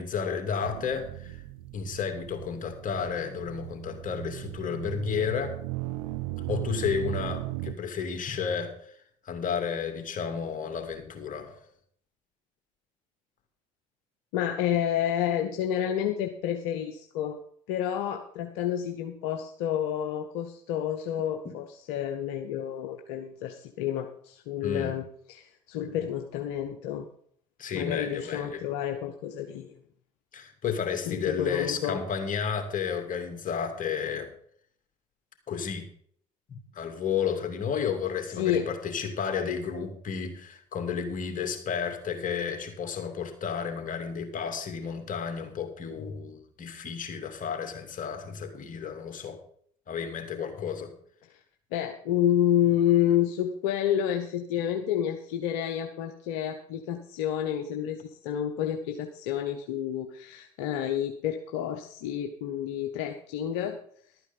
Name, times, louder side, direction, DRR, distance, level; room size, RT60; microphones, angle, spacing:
voice 1, 0.0-1.4 1.7-5.6 6.4-9.0 9.2-11.6 21.4-21.5 24.6-24.9 27.6-28.6 30.3-34.3 35.5-35.9 36.5-49.4 49.9-51.0, left 6 dB, 50° left, 6 dB, 2.6 m, -32 dB
sound 1, 0.6-7.7, right 19 dB, 90° right, 0.5 m, -37 dB
voice 2, 14.3-17.4 17.7-27.1 27.7-29.8 31.1-32.0 38.4-38.7 51.7-63.8, left 10 dB, 80° left, 5 dB, 0.9 m, -29 dB
12.0 x 9.0 x 5.3 m, 0.62 s
hypercardioid pair, 60°, 17 cm